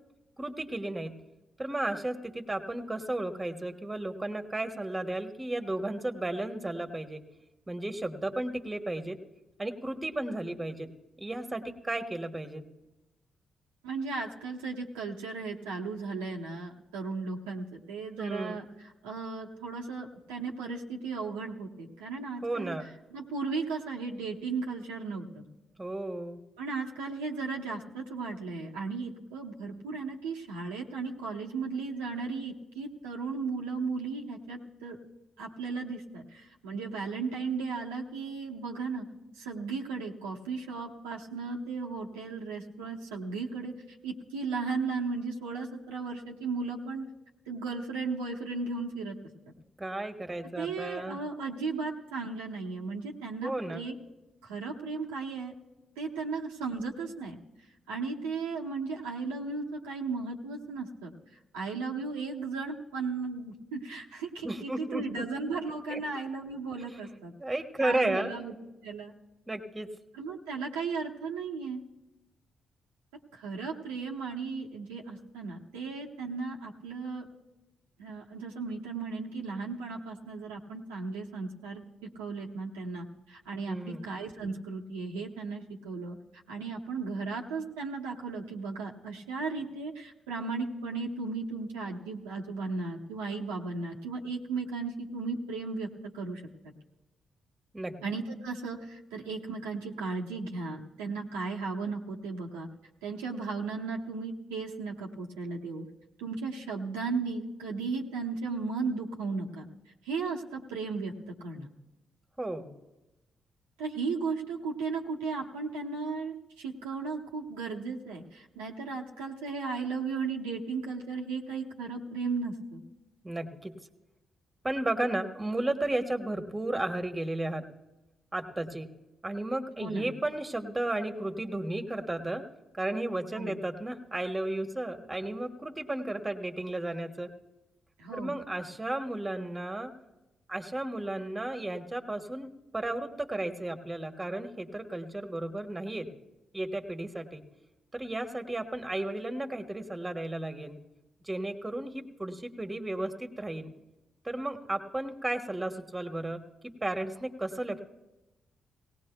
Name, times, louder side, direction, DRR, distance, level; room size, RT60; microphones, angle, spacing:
voice 1, 0.4-1.2 1.6-7.2 7.7-9.2 9.6-10.9 11.2-12.7 18.2-18.6 22.4-22.9 25.8-26.4 49.8-51.2 53.4-53.8 64.4-65.2 65.9-66.0 67.4-68.3 69.5-69.9 83.7-84.0 97.7-98.0 112.4-112.7 123.2-123.8 124.6-127.7 128.3-128.9 129.2-132.4 132.7-137.3 138.1-139.9 140.5-146.1 146.5-147.4 147.9-150.8 151.2-153.7 154.2-156.4 156.8-157.8, right 1 dB, 20° right, 5 dB, 1.4 m, -33 dB
voice 2, 13.8-18.6 19.0-22.8 23.1-25.4 26.6-35.0 35.4-39.1 39.4-47.1 47.5-49.2 50.6-53.9 54.4-55.5 56.0-57.4 57.9-61.1 61.5-67.3 67.8-68.5 68.8-69.1 70.1-71.8 73.3-77.3 78.0-86.2 86.5-96.7 98.0-102.7 103.0-105.8 106.2-109.7 110.0-111.7 113.8-122.8 129.8-130.1 133.3-133.6 138.0-138.3, right 4 dB, 85° right, -2 dB, 0.9 m, -35 dB
18.0 x 17.5 x 2.3 m, 1.0 s
hypercardioid pair, 40°, 0 cm